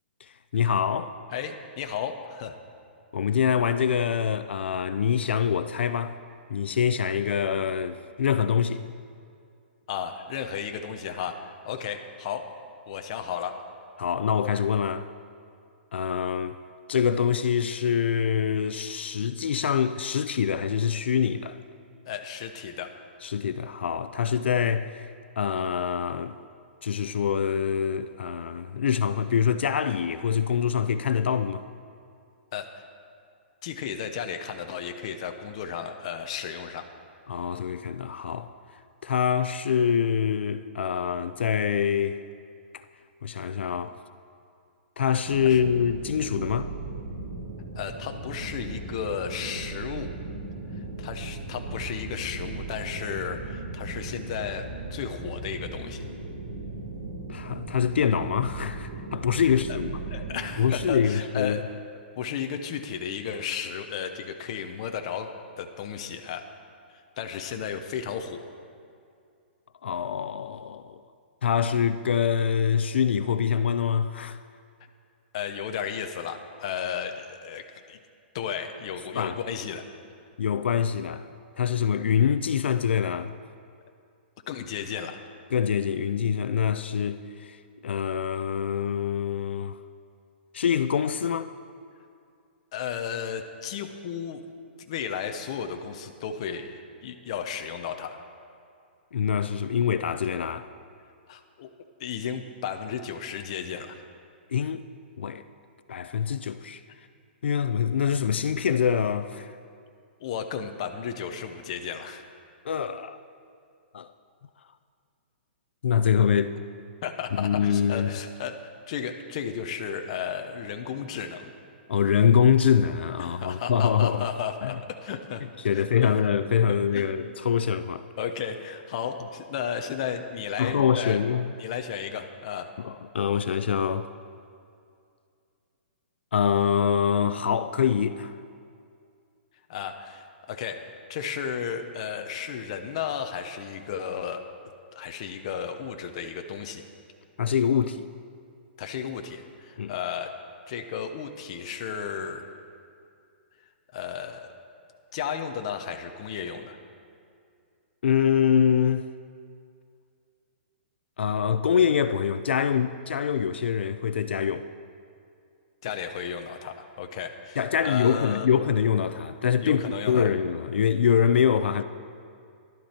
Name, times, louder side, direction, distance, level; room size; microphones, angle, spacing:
voice 1, 0.5-1.2 3.1-6.2 6.5-8.8 14.0-15.1 15.9-16.6 16.9-21.6 23.2-25.1 25.4-26.4 26.8-31.6 37.3-38.5 39.0-42.2 43.2-44.0 45.0-46.7 57.3-60.0 60.6-61.6 69.8-71.0 71.4-74.4 79.1-79.4 80.4-81.3 81.6-83.3 85.5-87.6 87.8-89.8 90.5-91.5 99.1-100.7 104.5-104.8 105.2-105.4 105.9-106.8 107.4-109.5 112.6-113.2 113.9-114.1 115.8-116.6 117.3-118.2 121.9-124.3 124.6-124.8 125.6-128.0 130.6-131.5 132.8-134.1 136.3-138.3 147.4-148.1 149.8-149.9 158.0-159.0 161.2-164.7 167.6-169.8 170.1-171.8, left 8 dB, 70° left, 0.4 m, -24 dB
voice 2, 1.3-2.6 9.9-12.5 12.9-13.6 22.1-22.9 32.5-32.9 33.6-36.9 45.4-45.6 47.8-50.1 50.7-56.1 59.7-59.8 60.1-61.6 62.2-66.5 66.9-68.5 75.3-78.0 78.3-79.8 84.5-85.2 92.7-94.4 94.8-98.2 101.3-101.7 102.0-104.0 110.2-112.2 117.0-121.5 123.2-125.4 125.7-126.1 126.4-127.1 128.2-131.2 131.6-132.7 139.7-144.4 145.0-146.8 148.8-150.3 150.7-152.5 153.9-154.5 155.1-156.8 165.8-168.5 169.6-170.3, left 8 dB, 30° left, 0.6 m, -34 dB
sound 1, 45.2-61.0, right 2 dB, 55° right, 2.9 m, -37 dB
12.5 x 12.0 x 4.3 m
hypercardioid pair, 175°, 6 cm